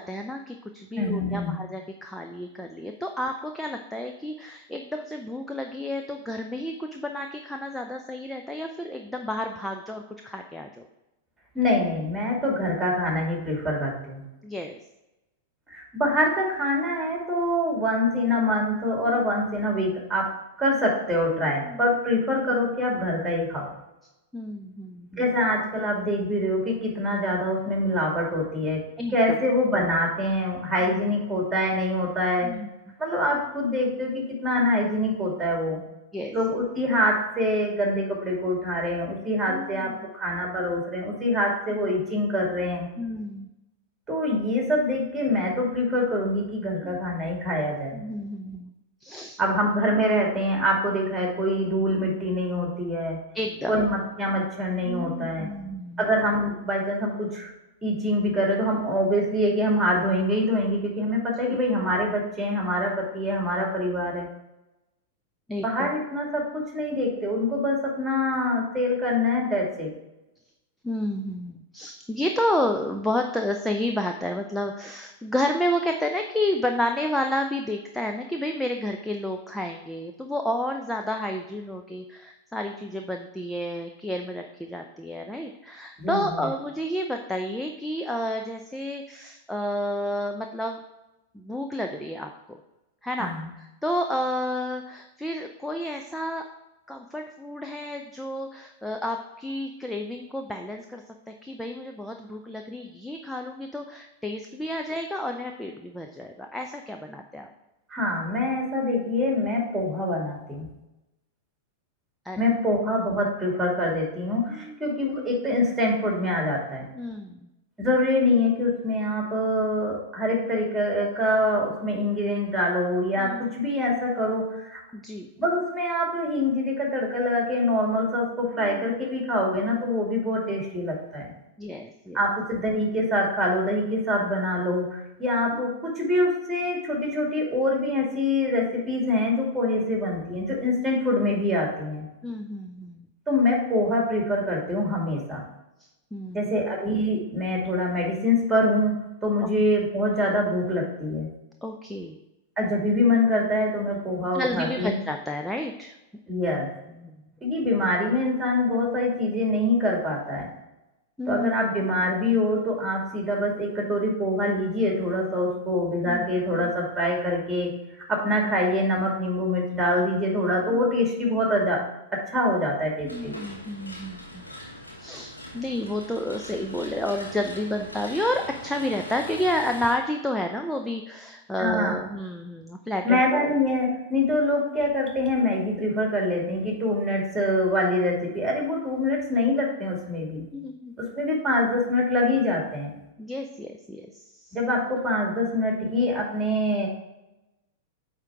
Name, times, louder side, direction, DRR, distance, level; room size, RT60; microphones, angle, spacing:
voice 1, 0.0-10.9 14.4-14.8 19.1-19.3 21.3-21.8 24.3-25.2 29.0-29.4 30.8-31.0 32.4-32.7 36.1-36.6 39.5-40.1 41.7-42.0 43.0-43.5 46.8-47.0 47.9-48.7 49.0-49.4 53.3-53.8 54.8-56.1 61.5-61.6 65.5-65.9 70.8-90.8 91.3-92.6 93.0-93.3 93.6-96.4 96.9-107.5 112.2-112.4 114.5-114.9 116.9-117.5 123.2-123.5 124.9-125.3 128.6-128.9 131.6-132.2 135.5-135.6 142.2-143.1 146.1-146.6 149.4-149.5 151.6-152.2 154.3-155.9 156.9-157.1 161.2-161.5 166.1-166.3 170.7-170.9 173.0-174.4 175.0-183.5 190.5-190.9 193.2-194.6, left 1 dB, 5° left, 3 dB, 0.6 m, -31 dB
voice 2, 1.0-1.5 11.5-14.2 15.7-23.7 25.2-28.8 29.1-32.5 33.0-35.8 36.3-42.9 44.1-48.0 49.4-53.2 53.7-55.5 56.0-57.5 57.8-64.3 65.6-69.9 86.0-86.5 93.2-93.5 107.9-110.7 112.4-116.9 117.8-124.8 125.4-131.3 132.1-142.1 143.3-145.4 146.3-149.0 149.2-151.3 152.6-155.0 156.3-156.7 157.4-160.5 161.3-171.8 172.1-173.3 181.6-182.0 183.0-190.5 191.0-193.0 194.5-196.9, left 1 dB, 10° right, -1 dB, 2.5 m, -25 dB
sound 1, 173.1-179.9, left 1 dB, 90° left, 1.3 m, -41 dB
8.9 x 3.7 x 4.9 m, 0.95 s
figure-of-eight pair, 95°, 0 cm